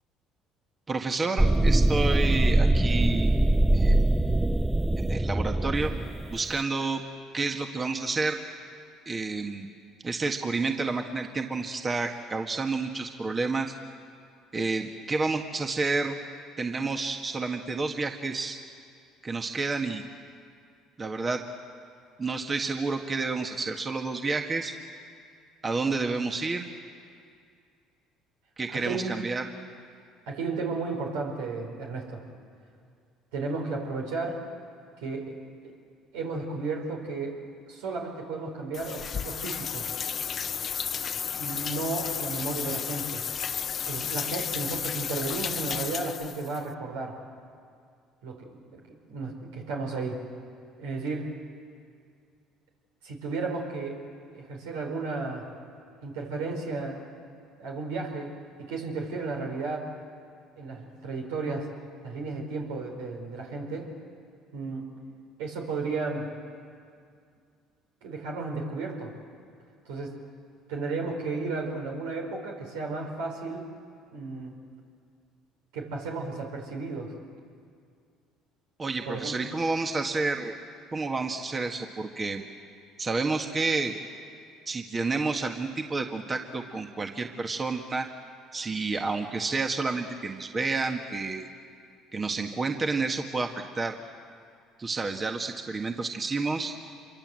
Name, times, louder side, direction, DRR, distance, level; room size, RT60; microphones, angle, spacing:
voice 1, 0.9-3.3 3.7-4.0 4.9-5.9 6.3-7.0 7.3-8.4 9.0-9.7 10.0-13.7 14.5-16.2 16.6-18.6 19.2-20.0 21.0-21.4 22.2-24.7 25.6-26.6 28.6-29.4 78.8-80.5 80.9-82.4 83.0-83.9 84.7-88.1 88.5-91.5 92.1-94.0 94.8-96.7, right 3 dB, 30° right, 4 dB, 1.7 m, -30 dB
sound 1, 1.4-6.5, right 1 dB, 10° right, 0.5 m, -23 dB
voice 2, 28.7-29.1 30.3-32.2 33.3-34.4 35.0-35.7 36.1-37.4 37.7-39.9 41.3-43.2 43.8-47.2 48.2-48.8 49.1-50.2 50.8-51.3 53.0-54.0 54.3-55.5 56.0-57.0 57.6-59.9 60.6-61.7 62.0-63.9 64.5-64.9 65.4-66.3 68.0-69.1 69.8-70.2 70.7-73.7 74.1-74.5 75.7-77.1 79.0-79.4, right 3 dB, 85° right, 1 dB, 4.8 m, -33 dB
sound 2, 38.7-46.6, left 7 dB, 45° left, 0.9 m, -33 dB
26.5 x 23.5 x 7.7 m, 2.3 s
supercardioid pair, 75°, 0 cm